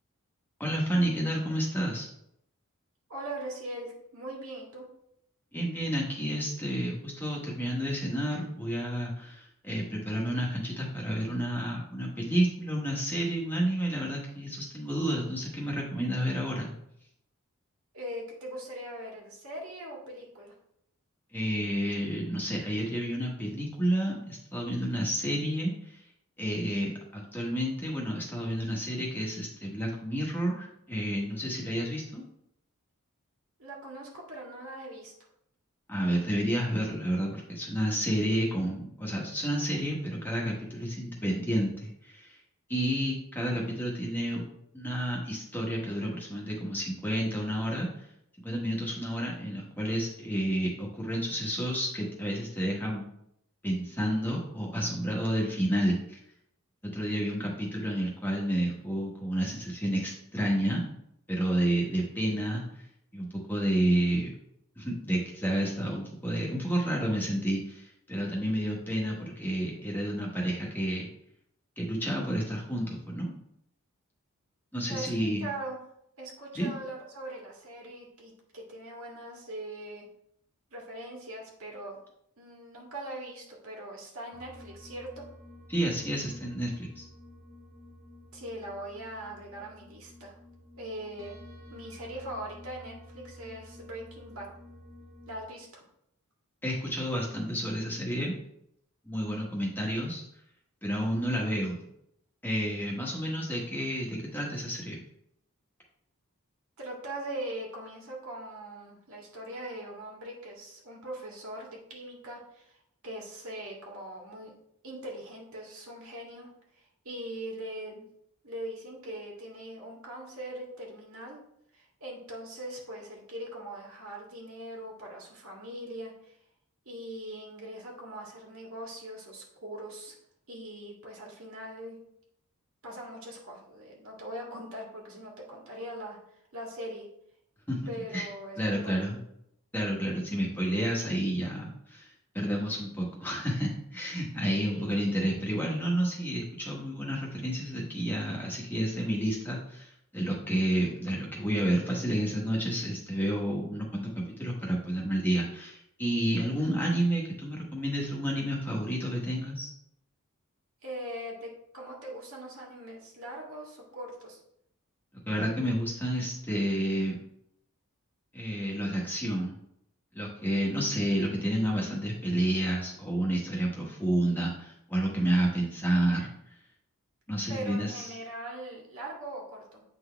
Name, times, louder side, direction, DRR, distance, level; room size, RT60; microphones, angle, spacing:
voice 1, 0.6-2.1 5.5-16.7 21.3-26.0 26.4-32.2 35.9-42.4 42.7-44.4 44.7-48.1 48.4-53.0 53.6-56.2 56.9-60.8 61.3-62.6 63.1-64.3 64.8-71.1 71.8-73.3 74.7-75.4 76.5-76.7 85.7-87.1 96.6-98.3 99.0-100.2 100.8-101.8 102.4-105.0 137.7-138.3 138.6-139.2 139.7-159.7 165.3-167.2 168.3-169.5 170.1-176.3 177.3-178.2, equal, 10° left, -2 dB, 1.2 m, -30 dB
voice 2, 3.1-4.9 17.9-20.5 33.6-35.1 74.8-75.1 75.4-75.8 76.2-80.1 80.7-82.0 82.4-85.2 88.3-90.3 90.8-91.4 91.7-94.5 95.3-95.8 106.8-112.8 113.0-114.5 114.8-116.5 117.1-118.0 118.4-121.4 121.7-126.3 126.9-130.2 130.5-132.0 132.8-136.2 136.5-137.1 137.9-139.0 144.7-144.9 160.8-164.4 177.5-179.8, right 1 dB, 70° right, -2 dB, 1.8 m, -41 dB
sound 1, 84.3-95.5, left 1 dB, 15° right, 1.2 m, -51 dB
8.6 x 4.0 x 3.4 m, 0.75 s
head